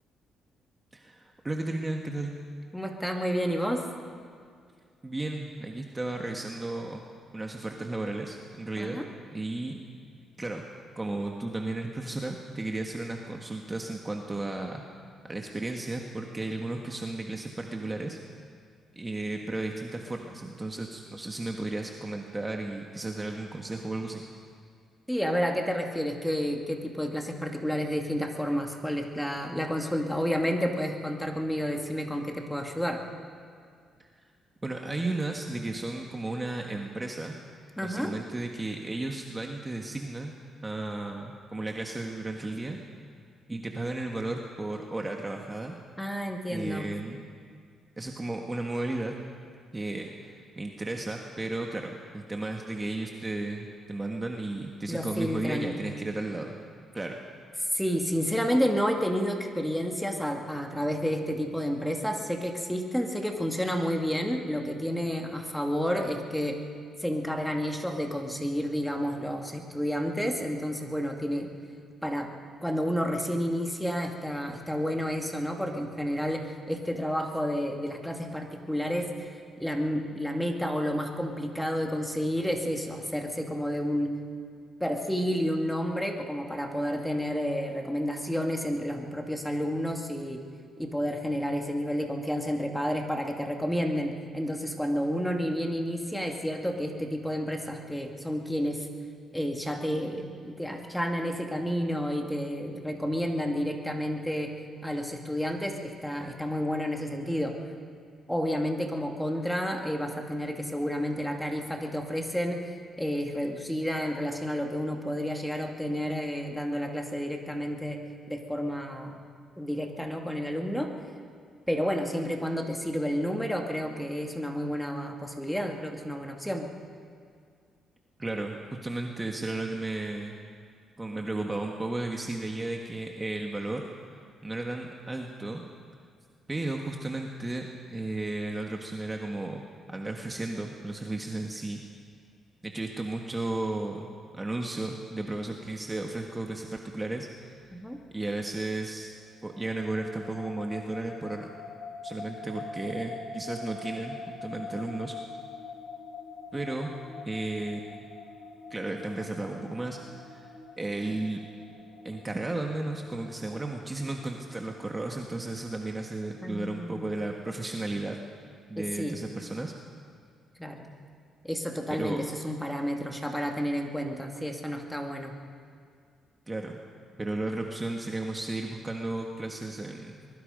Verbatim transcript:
Hola Caterina, ¿qué tal? ¿Cómo estás? Muy bien, ¿y vos? Bien, aquí estaba revisando unas ofertas laborales, en realidad, Ajá. y claro, como tú también eres profesora, te quería hacer unas consultas en cuanto a, a la experiencia, porque hay algunos que son de clases particulares, eh, pero de distintas formas, entonces no sé si me podrías comentar y quizás dar algún consejo o algo así. Sí, a ver, ¿a qué te refieres? ¿Qué, qué tipo de clases particulares de distintas formas? ¿Cuál es la, la consulta? Obviamente puedes contar conmigo, decime con qué te puedo ayudar. Bueno, hay unas de que son como una empresa, Ajá. básicamente de que ellos van y te designan a, como la clase durante el día y te pagan el valor por hora trabajada. Ah, entiendo. Eh, Eso es como una modalidad que me interesa, pero claro, el tema es de que ellos te, te mandan y te dicen Lo como mismo día ya filtran. tienes que ir a tal lado. Claro. Sí, sinceramente no he tenido experiencias a, a través de este tipo de empresas. Sé que existen, sé que funciona muy bien. Lo que tiene a favor es que se encargan ellos de conseguir, digamos, los estudiantes. Entonces, bueno, tiene para cuando uno recién inicia está, está bueno eso, ¿no? Porque en general este trabajo de, de las clases particulares, la, la meta o lo más complicado de conseguir es eso, hacerse como de un perfil y un nombre como para poder tener eh, recomendaciones entre los propios alumnos y, y poder generar ese nivel de confianza entre padres para que te recomienden. Entonces, cuando uno ni bien inicia, es cierto que este tipo de empresas que son quienes eh, ya te, te allanan ese camino y te recomiendan directamente a los estudiantes, está, está muy bueno en ese sentido. Obviamente como contra eh, vas a tener que seguramente la tarifa que te ofrecen eh, es reducida en relación a lo que uno podría llegar a obtener eh, dando la clase directamente de forma directa, ¿no? Con el alumno. Pero bueno, siempre y cuando te sirve el número, creo que es una muy buena posibilidad, creo que es una buena opción. Claro, justamente eso era lo que me, como me preocupaba un poco de que sí, veía de que el valor no era tan alto, pero justamente eh, la otra opción era como andar ofreciendo los servicios en sí. De hecho, he visto mucho anuncio de profesor que dice ofrezco clases particulares y a veces co- llegan a cobrar tampoco como diez dólares por hora, solamente porque quizás no tienen justamente alumnos, pero eh, claro, esta empresa paga un poco más. El encargado, al menos, como que se demora muchísimo en contestar los correos, entonces eso también hace dudar un poco de la profesionalidad Eh, de, de esas sí, personas. claro. Eso Pero, totalmente, eso es un parámetro ya para tener en cuenta, sí, eso no está bueno. claro, pero la otra opción sería como seguir buscando clases en,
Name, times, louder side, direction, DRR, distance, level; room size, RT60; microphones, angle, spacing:
voice 1, 0.9-2.3 5.0-7.0 7.3-9.0 9.3-9.8 10.4-10.7 10.9-14.8 15.3-18.2 18.9-24.2 34.0-34.1 34.6-37.3 37.8-40.3 40.6-42.8 43.5-45.7 46.5-47.2 48.0-49.1 49.7-56.5 56.9-57.2 128.2-128.6 128.8-130.3 131.0-135.6 136.5-139.6 139.9-141.8 142.6-147.6 148.1-149.1 149.4-151.5 152.0-155.1 156.5-156.9 157.2-158.1 158.7-160.0 160.3-160.5 160.8-161.4 162.0-168.2 168.7-169.7 171.9-172.2 176.5-176.8 177.2-180.3, right 2 dB, 20° right, 2 dB, 1.6 m, -34 dB
voice 2, 2.7-3.8 8.8-9.0 25.1-33.0 37.8-38.1 46.0-46.9 54.9-55.7 57.7-66.6 67.0-71.5 72.0-72.3 72.6-84.1 84.8-90.4 90.8-98.9 99.3-104.5 104.8-107.5 108.3-118.0 118.3-119.2 119.6-120.9 121.7-126.7 147.7-148.0 166.4-167.1 168.7-169.2 170.6-170.9 171.4-175.3, equal, 5° left, 2 dB, 2.4 m, -30 dB
sound 1, 149.5-166.2, left 3 dB, 75° left, 5.5 m, -45 dB
23.0 x 22.0 x 5.2 m, 2.2 s
cardioid pair, 95°, 0 cm